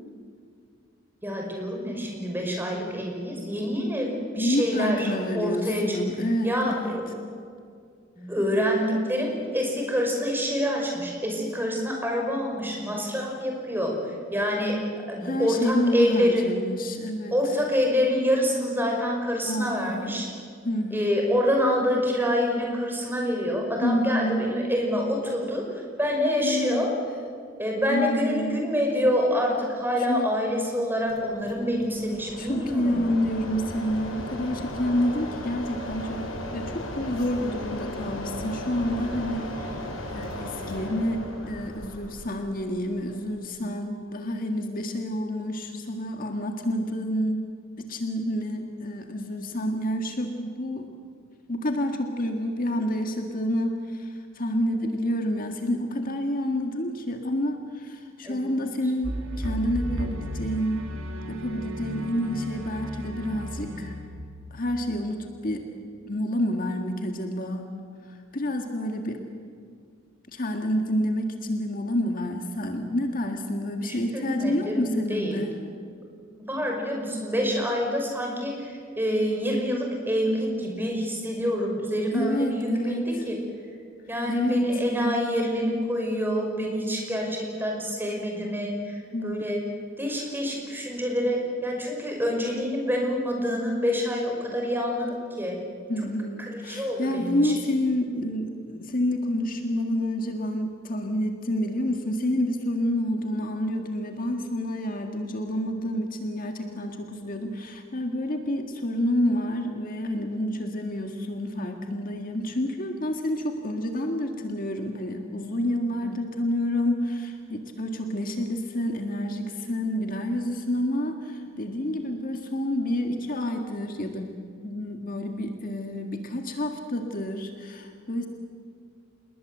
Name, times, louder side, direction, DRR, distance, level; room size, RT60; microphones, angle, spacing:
voice 1, 1.2-6.0 6.4-7.0 8.2-14.8 15.1-16.5 17.3-20.3 20.9-26.9 27.6-33.0 58.2-58.6 73.8-75.4 76.5-83.4 84.1-89.6 90.0-95.6 96.4-97.5 116.0-116.1, equal, 10° right, 1 dB, 5.7 m, -27 dB
voice 2, 4.4-7.0 15.2-17.3 19.4-20.2 20.7-21.1 23.8-24.4 26.4-26.8 27.9-28.6 30.1-30.3 32.4-36.3 36.5-39.8 40.1-47.5 47.8-50.9 51.5-60.9 61.3-63.9 64.5-65.7 66.0-67.7 68.1-69.3 70.3-75.5 82.1-83.2 84.3-84.7 89.1-89.4 95.9-128.3, left 1 dB, 45° left, 4 dB, 1.9 m, -29 dB
Mechanisms, 31.1-43.5, left 1 dB, 80° left, 5.9 m, -36 dB
sound 1, 59.0-64.7, equal, 90° right, 3.2 m, -34 dB
28.0 x 21.0 x 7.9 m, 2.2 s
head